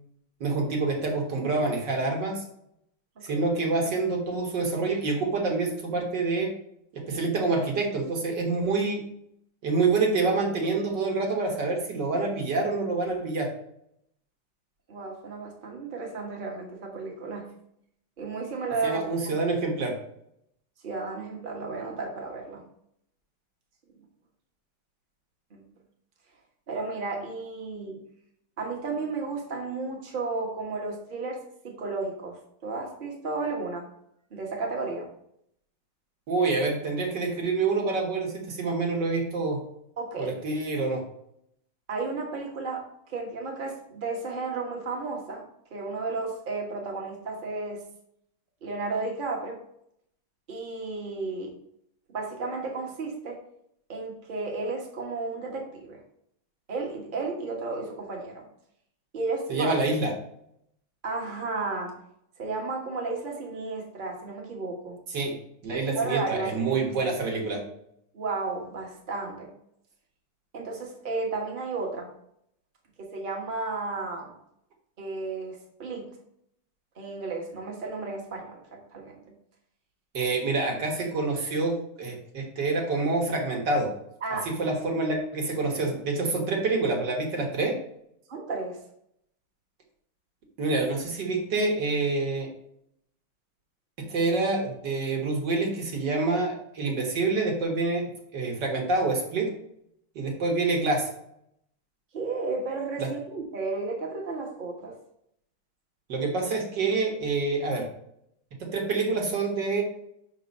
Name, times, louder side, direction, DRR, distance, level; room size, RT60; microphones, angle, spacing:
voice 1, 0.4-2.4 3.2-6.5 6.9-9.0 9.6-13.5 18.8-20.0 36.3-39.6 40.2-41.0 59.5-60.1 65.1-65.3 65.6-67.6 80.1-83.9 84.5-87.8 90.6-92.5 94.1-98.0 98.3-99.5 100.2-101.1 103.0-103.1 106.1-107.9 108.6-109.8, right 3 dB, 60° right, 1 dB, 2.1 m, -27 dB
voice 2, 14.9-17.5 18.2-19.1 19.4-19.5 20.8-22.6 25.5-25.6 26.7-28.0 28.6-33.9 34.3-35.1 40.0-40.4 41.9-45.4 45.7-47.9 48.6-49.6 50.5-51.5 52.1-53.4 53.9-56.0 56.7-58.4 59.1-59.7 61.0-61.9 62.4-65.0 65.9-66.8 68.1-69.5 70.5-72.1 73.0-74.3 75.0-76.1 76.9-79.1 84.2-84.5 88.3-88.8 102.1-105.0, right 3 dB, 30° right, 0 dB, 1.3 m, -33 dB
5.7 x 4.6 x 5.3 m, 0.73 s
omnidirectional pair, 2.2 m